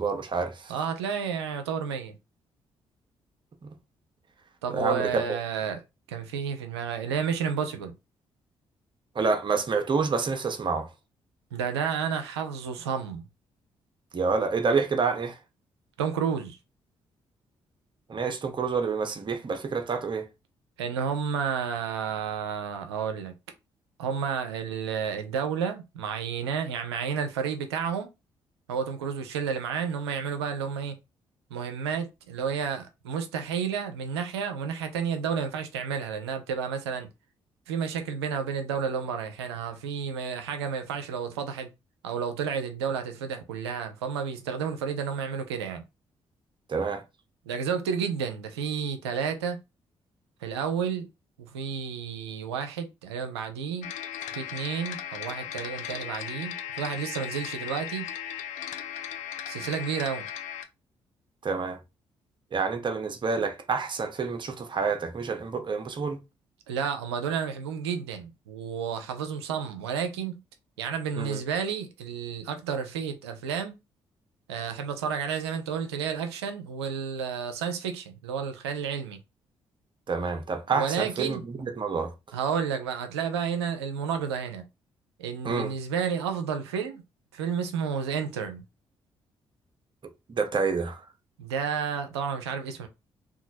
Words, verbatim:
مش عارف. اه هتلاقي يعني يعتبر ميت. طب يا و عم كمل. كان في ايه في دماغي اللي هي ميشن امبوسيبل. لا ما سمعتوش بس نفسي اسمعه. ده ده انا حافظه صم. يا ولا ايه ده بيحكي بقى عن ايه؟ توم كروز. ماشي توم كروز هو اللي بيمثل، بيحكي بقى الفكره بتاعته ايه؟ ان هما اقول لك، هما ال- الدولة معينة، يعني معينة الفريق بتاعهم، هو توم كروز والشلة اللي معاه، ان هما يعملوا بقى اللي هما ايه، مهمات اللي هي مستحيلة من ناحية، ومن ناحية تانية الدولة ما ينفعش تعملها لأنها بتبقى مثلا في مشاكل بينها وبين الدولة اللي هما رايحينها، في م- حاجة ما ينفعش لو اتفضحت أو لو طلعت الدولة هتتفتح كلها، فهم بيستخدموا الفريق ده إن هم يعملوا كده يعني. تمام. ده أجزاء كتير جدا، ده في تلاتة في الأول، وفي واحد تقريبا بعديه، في اتنين أو واحد تقريبا تاني بعديه، في واحد لسه منزلش دلوقتي. سلسلة كبيرة أوي. تمام. يعني انت بالنسبه لك احسن فيلم انت شفته في حياتك ميشن امبوسيبل؟ لا هما دول أنا بحبهم جدا وحافظهم صم، ولكن يعني أنا بالنسبة لي الأكتر فئة أفلام آه، أحب أتفرج عليها زي ما أنت قلت اللي هي الأكشن والساينس فيكشن اللي هو الخيال العلمي. تمام. طب احسن فيلم ولكن من وجهة نظرك؟ هقول لك بقى، هتلاقي بقى هنا المناقضة هنا، إن امم بالنسبة لي أفضل فيلم فيلم اسمه ذا انترن. ده بتاع ايه ده؟ ده طبعا مش عارف اسمه.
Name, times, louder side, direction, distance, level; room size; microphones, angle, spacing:
voice 1, 0.0-0.7 3.6-3.7 4.7-5.4 9.2-10.9 14.1-15.4 18.1-20.3 46.7-47.0 61.4-61.8 62.5-66.2 71.2-71.4 80.1-82.1 85.4-85.7 90.3-91.0, right 4 dB, 35° right, 0.6 m, -28 dB
voice 2, 0.7-2.2 4.6-5.8 6.1-7.9 11.5-13.2 16.0-16.6 20.8-23.3 24.0-28.1 28.7-31.0 31.5-37.1 37.7-41.7 42.0-45.8 47.5-49.6 50.4-51.1 51.4-53.9 54.3-58.1 59.5-60.3 66.7-70.4 70.8-73.7 74.5-79.2 80.7-81.4 82.3-84.7 85.2-87.0 87.3-88.6 91.4-92.9, right 6 dB, 85° right, 0.4 m, -31 dB
sound 1, 53.8-60.6, left 9 dB, 65° left, 0.4 m, -37 dB
2.8 x 2.3 x 2.5 m
hypercardioid pair, 40°, 13 cm